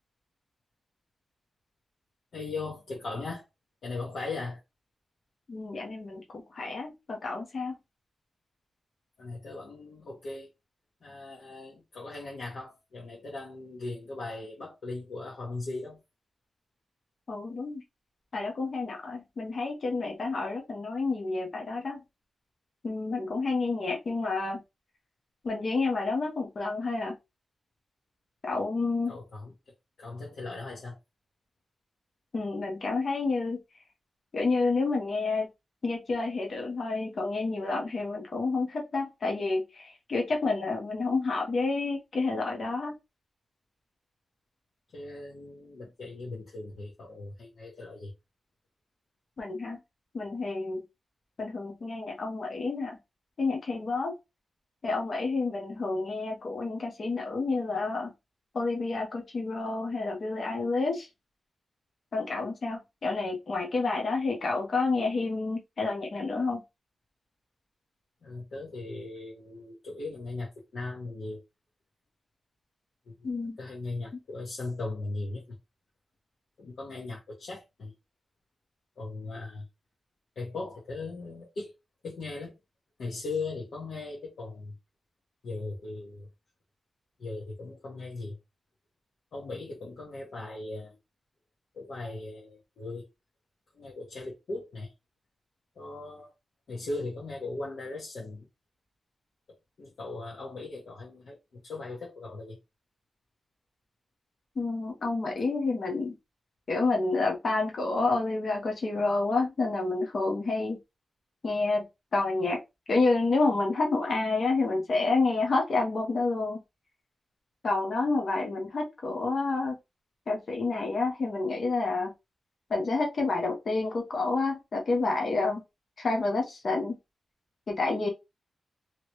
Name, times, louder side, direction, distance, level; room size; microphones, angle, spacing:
voice 1, 2.3-3.4 3.8-4.6 9.2-10.5 11.0-16.0 29.1-29.5 30.0-31.0 44.9-48.1 68.2-71.4 73.1-73.3 73.6-75.6 76.6-77.9 79.0-79.7 80.4-81.7 82.0-82.6 83.0-84.7 85.4-86.3 87.2-88.4 89.3-91.0 91.7-93.1 93.7-94.9 95.7-96.3 96.7-98.5 99.5-102.6, left 3 dB, 65° left, 1.0 m, -38 dB
voice 2, 5.5-7.8 17.3-17.8 18.3-22.0 22.8-24.6 25.4-27.1 28.4-29.2 32.3-33.6 34.3-35.5 35.8-42.9 49.4-49.8 50.1-50.8 51.4-53.0 53.4-54.1 54.8-58.1 58.5-61.1 62.1-66.6 73.2-73.6 104.6-106.1 106.7-110.8 111.4-111.9 112.1-112.6 112.9-116.6 117.6-119.8 120.3-122.1 122.7-125.6 126.0-127.0 127.7-128.1, left 3 dB, 45° left, 0.8 m, -29 dB
2.9 x 2.9 x 2.9 m
wide cardioid pair, 175°, 0 cm